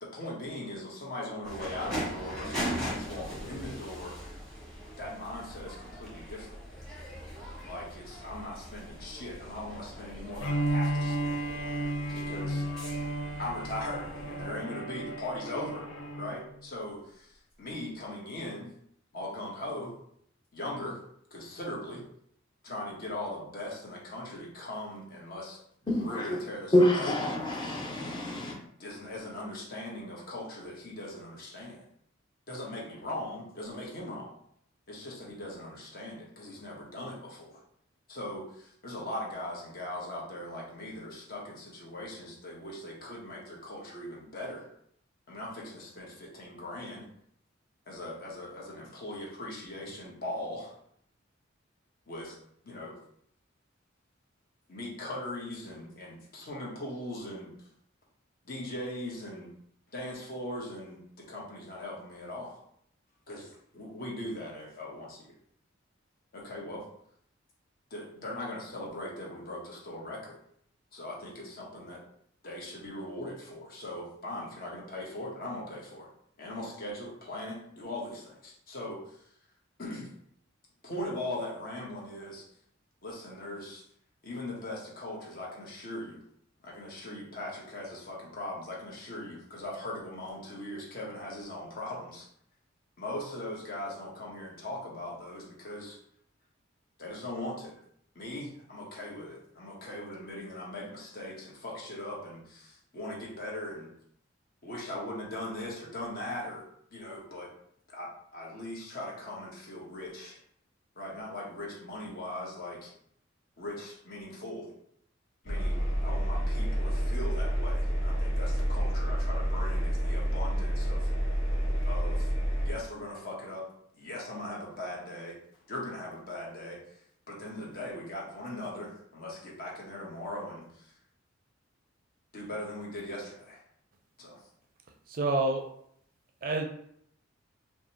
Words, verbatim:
The point being is if somebody's on their way out, or walking in the door, that mindset is completely different. Like it's, I'm not spending shit, and I don't want to spend any more than I have to spend because I'm retired, and there ain't gonna be, the party's over, right? So me coming in, all gung-ho, younger, considerably, trying to get all the best in the country to come and let's really tear this apart. As an understanding of culture that he doesn't understand. Doesn't make me wrong, doesn't make him wrong. It's just that he doesn't understand it because he's never done it before. So there's a lot of guys and gals out there like me that are stuck in situations they wish they could make their culture even better. I mean, I'm fixing to spend fifteen grand as a as a as an employee appreciation ball with, you know, meat cutteries and, and swimming pools and D Js and dance floors, and the company's not helping me at all because we do that uh, once a year. Okay, well, they're not going to celebrate that we broke the store record. So I think it's something that they should be rewarded for. So fine, if you're not going to pay for it, then I'm going to pay for it. Animal schedule, plan it, do all these things. So point of all that rambling is, listen, there's even the best of cultures, I can assure you, I can assure you Patrick has his fucking problems. I can assure you, because I've heard of him my own two ears, Kevin has his own problems. Most of those guys don't come here and talk about those because they just don't want to. Me, I'm okay with it. I'm okay with admitting that I make mistakes and fuck shit up and want to get better and wish I wouldn't have done this or done that, or, you know, but I, I at least try to come and feel rich, right? Not like rich money-wise, like rich meaning full. Meaning, I want my people to feel that way. I think that's the culture I try to bring, is the abundance of, of yes, we're going to fuck it up. Yes, I'm going to have a bad day. You're going to have a bad day. But at the end of the day, we got one another, and let's get back in there tomorrow and do better than we did yesterday. So, so and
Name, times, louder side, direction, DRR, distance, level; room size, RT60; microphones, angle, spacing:
voice 1, 0.0-4.2 5.0-6.6 7.6-11.4 12.1-13.0 13.4-15.9 16.2-18.7 19.1-19.9 20.5-21.0 21.3-22.0 22.6-25.6 25.8-27.4 28.8-31.8 32.5-34.3 34.9-37.6 38.1-44.7 45.3-47.1 47.9-50.7 52.1-52.4 52.6-53.0 54.7-57.7 58.4-59.5 59.9-62.6 63.3-65.3 66.3-66.8 67.9-70.4 70.9-72.0 72.4-76.1 76.4-79.3 79.8-80.1 80.8-82.4 83.0-83.8 84.2-86.2 86.6-92.3 93.0-96.0 97.0-97.7 98.1-103.9 104.6-107.5 107.9-110.4 111.0-112.9 113.6-114.7 115.4-121.1 121.8-122.3 122.6-123.6 123.9-125.3 125.7-127.0 127.3-130.9 132.3-133.6 134.2-134.4, left 1 dB, 50° left, -3 dB, 1.1 m, -40 dB
sound 1, 1.4-14.6, equal, 5° left, 1.1 m, -40 dB
Bowed string instrument, 10.4-16.4, right 1 dB, 70° left, 0.5 m, -33 dB
voice 2, 25.9-26.4 26.7-28.5, left 1 dB, 25° left, -1 dB, 0.7 m, -27 dB
Engine, 115.5-122.7, equal, 90° left, 1.1 m, -28 dB
voice 3, 135.1-135.7 136.4-136.6, right 2 dB, 45° right, 3 dB, 0.4 m, -27 dB
4.8 x 2.3 x 2.8 m, 0.68 s
head